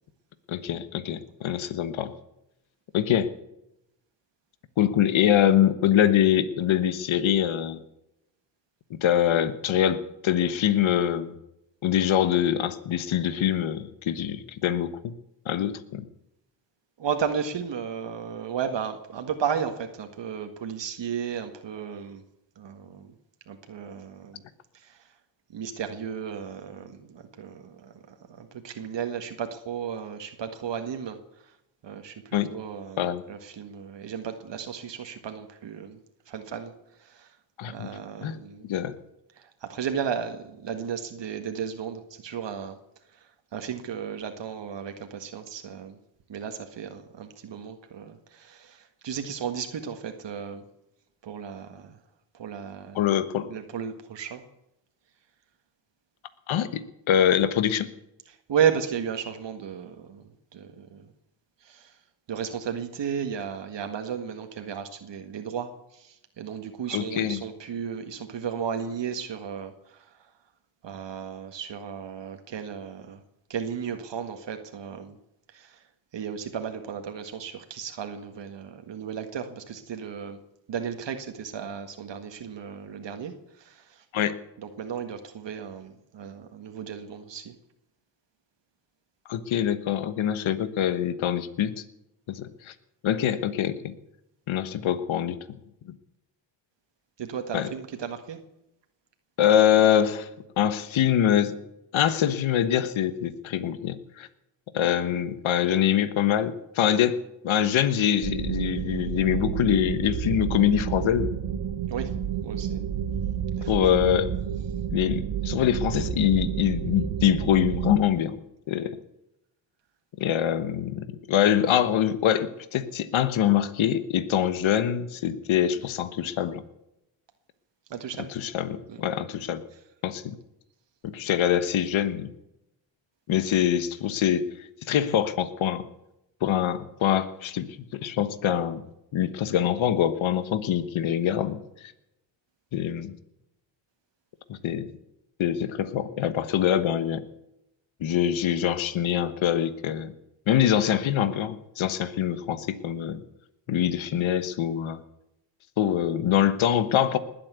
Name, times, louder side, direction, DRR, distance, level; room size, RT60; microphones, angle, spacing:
voice 1, 0.5-2.1 2.9-3.3 4.8-7.8 8.9-11.4 11.8-15.1 15.4-16.0 32.3-32.5 33.0-33.2 37.6-37.9 38.2-38.4 38.6-38.9 52.9-53.5 56.5-57.9 66.9-67.4 84.1-84.4 89.3-91.7 92.3-92.7 93.0-93.9 94.5-95.4 95.9-96.0 97.5-97.7 99.4-100.3 100.6-101.6 101.9-104.3 104.7-107.2 107.4-111.3 113.7-114.3 114.9-118.4 118.7-119.0 120.2-126.6 128.3-129.6 130.0-130.3 131.0-132.3 133.3-134.5 134.9-135.9 136.4-137.7 137.9-138.8 139.1-141.9 142.7-143.1 144.5-144.9 145.4-147.2 148.0-150.1 150.5-153.2 153.7-155.0 155.8-157.2, left 10 dB, 80° left, 13 dB, 1.4 m, -24 dB
voice 2, 17.0-22.2 22.6-23.1 23.5-24.4 24.8-25.0 25.5-27.9 28.3-31.2 31.8-32.2 32.5-36.0 36.3-36.7 37.0-37.3 37.7-38.7 39.4-42.8 43.5-46.0 46.3-50.6 51.2-51.9 52.3-53.1 53.5-54.4 58.3-60.2 60.5-61.0 61.6-61.9 62.3-70.0 70.8-73.2 73.5-75.2 75.5-75.8 76.1-80.4 80.7-84.0 84.6-87.5 97.2-98.4 111.9-112.1 112.4-112.8 113.6-113.7 127.9-128.3 128.9-129.0, right 7 dB, 65° right, 6 dB, 1.8 m, -34 dB
sound 1, 108.2-118.0, right 9 dB, 80° right, 1.4 m, -30 dB
20.0 x 8.6 x 8.2 m, 0.86 s
cardioid pair, 85°, 46 cm